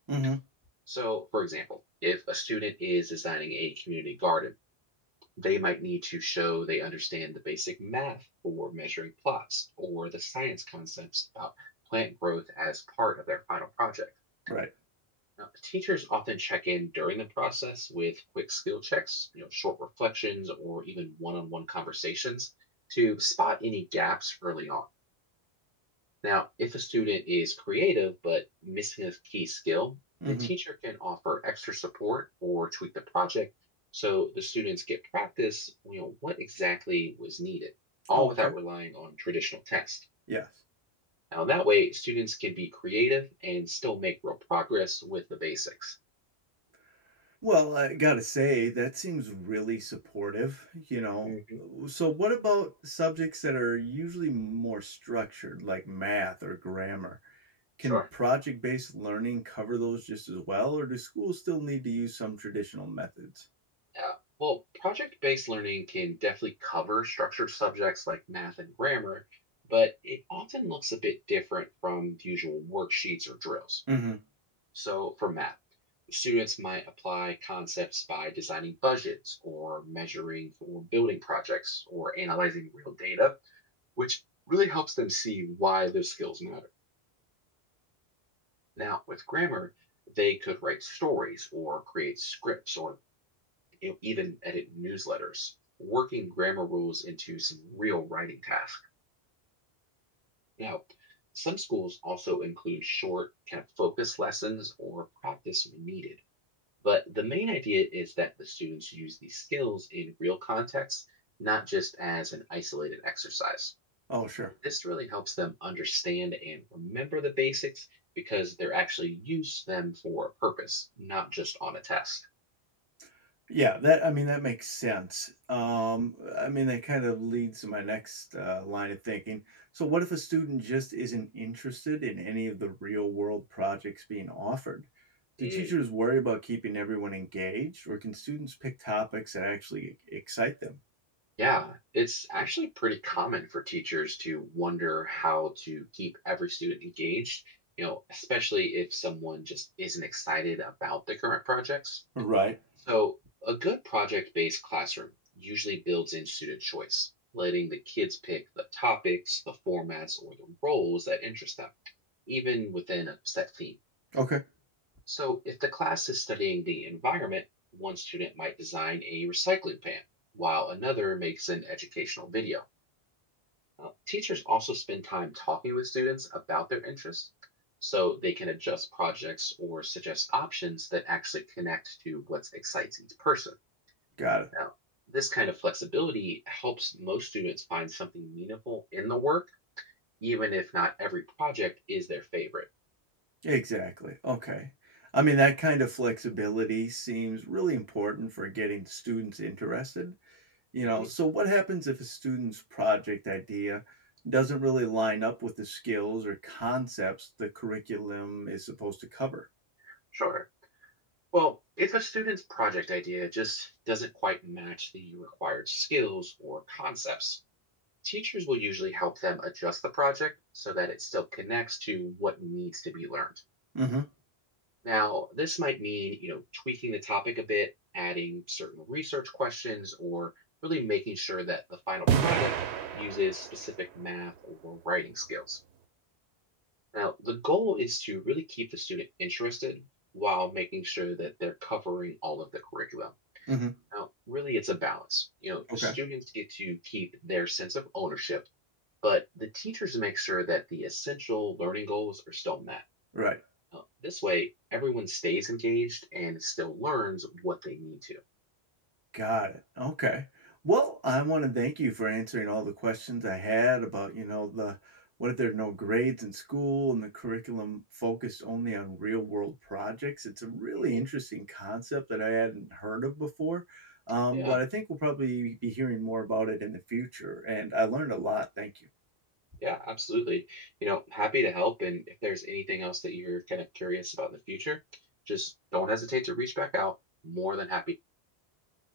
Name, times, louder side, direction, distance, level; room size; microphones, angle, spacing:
voice 1, 0.1-0.4 14.5-14.7 30.2-30.5 38.1-38.5 40.3-40.5 47.4-51.3 51.6-57.2 57.8-63.4 73.9-74.2 114.1-114.5 123.5-134.8 135.4-140.8 152.2-152.6 164.1-164.4 184.2-184.5 193.4-194.7 195.1-200.1 200.7-203.8 204.2-209.5 223.7-224.1 243.5-243.8 245.7-245.9 253.1-253.4 259.1-260.3 260.6-264.8 265.2-278.7, right 2 dB, 20° right, 1.2 m, -30 dB
voice 2, 0.9-4.5 5.4-14.1 15.4-22.5 22.9-24.8 26.2-30.0 30.3-33.5 33.9-37.7 38.1-40.0 41.3-45.9 51.2-51.6 57.9-58.1 63.9-69.2 69.7-73.8 74.7-75.5 76.1-83.3 84.0-84.2 84.5-86.6 88.8-89.7 90.1-92.9 93.8-95.5 95.8-98.8 100.6-100.8 101.3-106.1 106.8-111.0 111.4-113.7 114.6-117.8 118.2-122.3 135.4-135.7 141.4-147.4 147.8-152.0 152.9-153.2 153.4-155.1 155.4-157.1 157.3-161.7 162.3-163.8 165.1-167.4 167.7-170.0 170.3-172.6 173.8-177.3 177.8-183.5 184.5-184.7 185.1-189.4 190.2-192.7 200.8-201.1 209.8-210.4 211.3-217.4 218.0-223.3 224.8-230.3 230.6-232.5 232.9-235.6 236.9-239.9 240.1-243.1 243.4-243.5 243.9-248.4 249.0-252.8 253.7-258.2 270.7-271.0 274.3-274.6 279.6-284.8 285.3-287.0 287.2-287.9, left 1 dB, 50° right, 1.3 m, -32 dB
sound 1, 232.1-233.7, right 8 dB, 90° right, 0.9 m, -28 dB
3.8 x 2.2 x 2.5 m
omnidirectional pair, 1.1 m